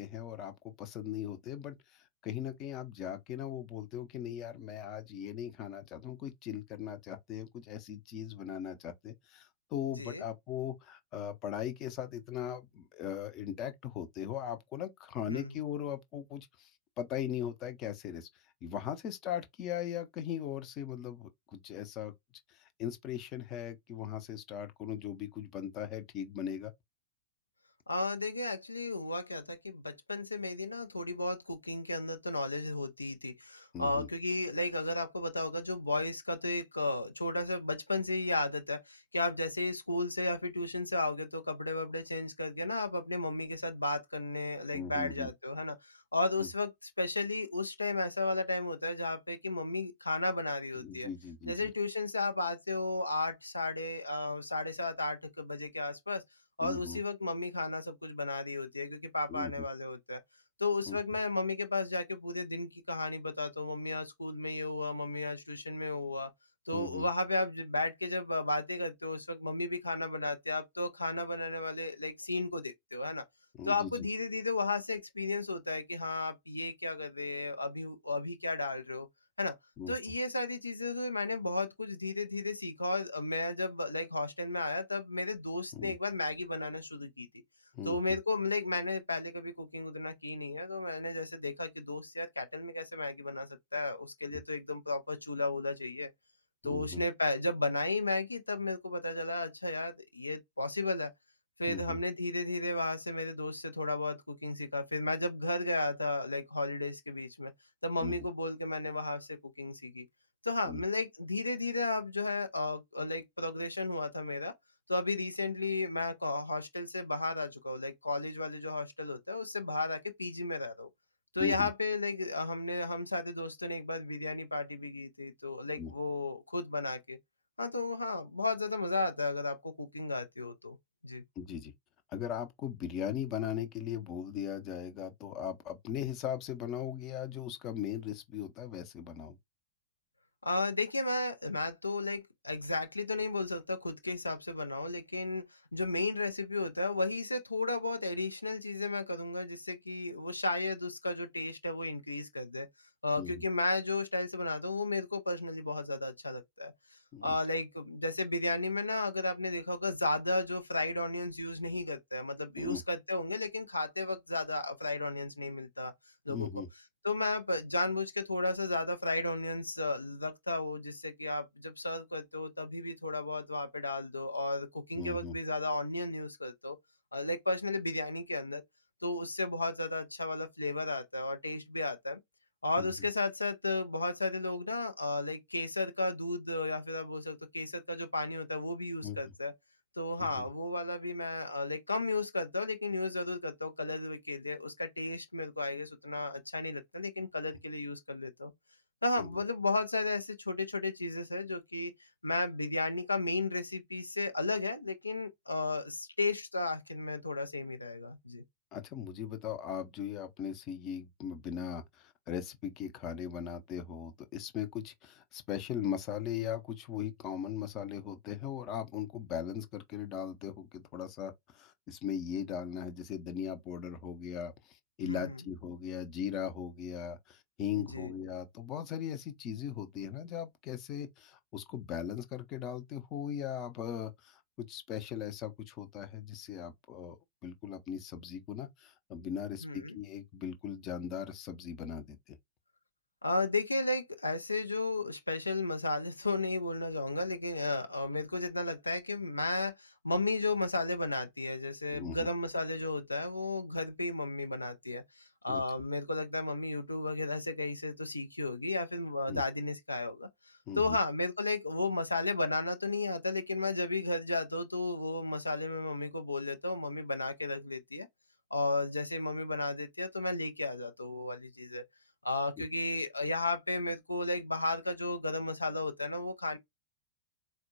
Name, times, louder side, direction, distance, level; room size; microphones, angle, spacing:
voice 1, 0.0-16.7 17.0-18.3 18.6-22.1 22.5-26.7 33.7-34.1 44.7-45.3 46.4-46.5 50.8-51.7 56.6-57.0 59.3-59.6 60.9-61.0 66.7-67.1 73.6-74.1 79.8-79.9 85.7-85.9 87.7-88.0 94.3-94.4 96.6-97.0 101.7-102.0 108.0-108.1 110.7-110.8 121.4-121.7 125.8-125.9 131.4-131.7 132.1-139.4 153.2-153.4 157.1-157.4 162.6-162.8 166.3-166.7 175.0-175.4 182.8-182.9 189.0-189.2 190.2-190.5 199.2-199.3 208.7-237.2 237.4-242.4 251.9-252.3 255.5-255.6 259.3-259.4 260.7-261.0, left 9 dB, 35° left, 0.6 m, -39 dB
voice 2, 27.9-51.1 51.5-56.2 56.6-60.2 60.6-66.3 66.7-73.2 73.6-79.1 79.4-79.6 79.9-87.3 87.8-96.1 96.6-101.1 101.6-107.5 107.8-110.1 110.4-114.5 114.9-120.9 121.3-127.2 127.6-130.8 131.0-131.2 140.4-152.7 153.0-165.9 166.3-166.5 167.0-176.8 177.1-178.6 179.0-182.2 182.6-189.5 190.0-198.5 199.0-208.4 225.0-225.3 227.7-228.1 239.6-240.0 243.2-268.1 268.5-271.8 272.2-276.6, left 2 dB, 80° left, 0.4 m, -34 dB
4.2 x 2.1 x 2.7 m
figure-of-eight pair, 90°, 0 cm